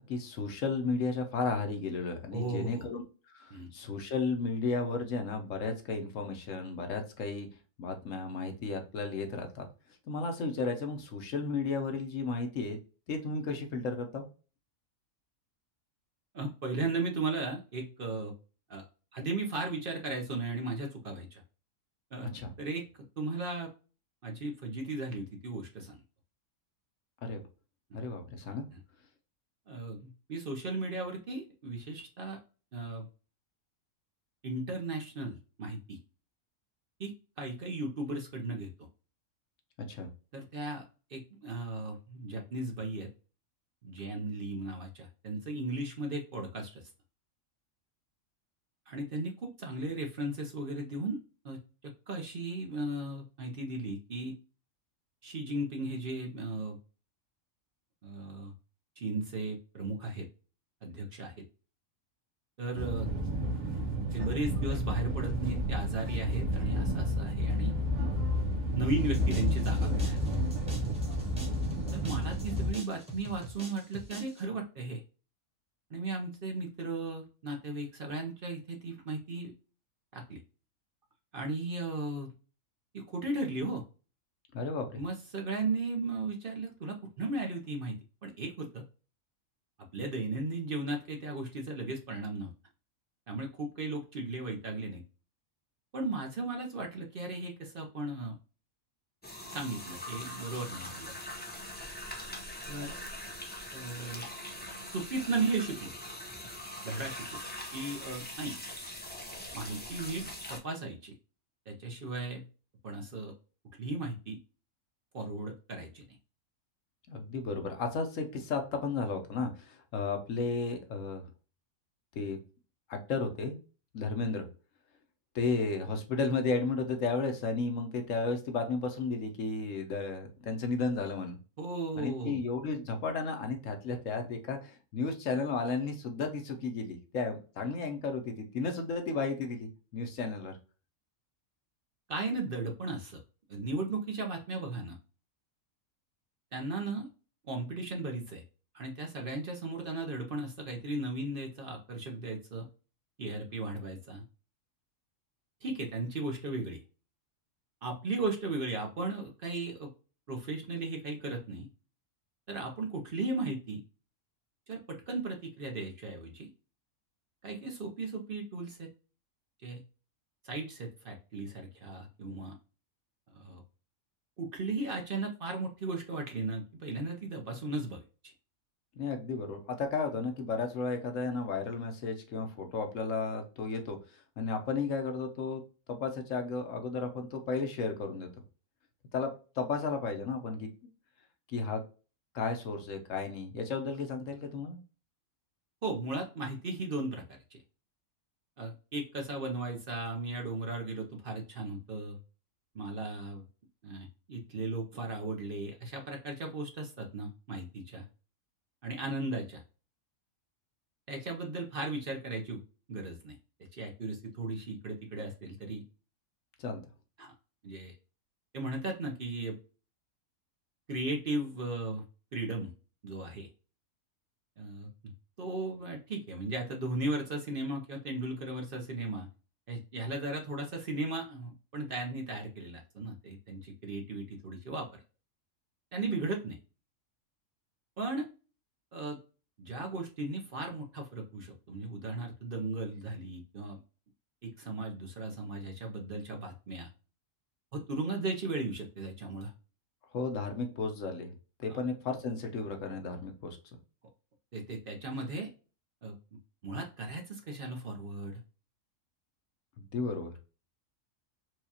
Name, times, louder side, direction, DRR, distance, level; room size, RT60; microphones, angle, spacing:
voice 1, 0.0-3.0 3.3-7.5 7.8-9.7 10.1-12.8 13.1-14.3 22.2-22.5 27.2-27.4 27.9-28.7 39.8-40.1 84.5-85.0 117.1-121.2 122.2-122.4 122.9-123.6 123.9-124.4 125.3-131.4 132.0-140.5 179.0-184.0 184.4-185.6 185.9-188.3 189.1-190.7 191.5-191.8 192.3-194.8 216.6-216.8 250.1-251.3 251.6-253.6 259.8-260.3, left 4 dB, 70° left, 5 dB, 1.1 m, -33 dB
voice 2, 2.3-2.8 3.5-3.7 16.3-18.3 18.7-18.8 19.1-21.4 22.1-22.3 22.6-22.9 23.2-23.7 24.2-26.0 28.7-28.8 29.7-32.4 32.7-33.1 34.4-36.0 37.0-38.7 40.3-40.8 41.1-43.1 43.8-46.9 48.9-51.2 51.4-54.4 55.2-56.8 58.0-58.5 59.0-60.3 60.8-61.4 62.6-63.1 64.1-67.7 68.7-70.2 71.9-75.0 75.9-79.5 80.1-80.4 81.3-82.3 82.9-83.8 84.9-88.8 89.9-92.5 93.3-95.0 95.9-98.4 99.5-101.1 102.7-103.0 103.7-104.2 104.9-105.9 106.8-107.4 107.7-108.6 109.5-111.2 111.7-112.5 112.8-113.3 113.8-114.4 115.1-116.2 131.6-132.4 142.1-143.2 143.5-145.0 146.5-147.1 147.4-148.4 148.7-152.7 153.2-154.2 155.6-156.8 157.8-159.9 160.3-161.7 162.5-163.8 164.7-166.5 167.4-168.9 169.6-169.8 170.4-172.5 173.3-173.6 174.4-178.3 195.8-197.6 198.6-202.2 202.7-203.4 203.8-208.0 208.8-209.6 211.1-212.6 212.9-213.4 213.7-215.8 217.2-217.3 217.6-217.9 218.5-219.6 220.9-222.0 222.3-222.7 223.0-223.5 224.6-224.9 225.4-229.3 229.7-235.0 235.9-236.6 238.0-238.3 238.9-239.2 239.6-243.8 244.4-246.9 247.7-249.5 251.7-251.8 254.5-255.5 256.0-256.2 256.6-258.4, right 2 dB, 50° right, 2 dB, 0.8 m, -36 dB
sound 1, 62.8-72.7, equal, 80° right, 1.3 m, -31 dB
sound 2, 69.0-74.4, equal, 5° right, 0.9 m, -46 dB
sound 3, 99.2-110.6, left 1 dB, 10° left, 0.5 m, -42 dB
4.7 x 2.3 x 2.7 m, 0.34 s
omnidirectional pair, 1.4 m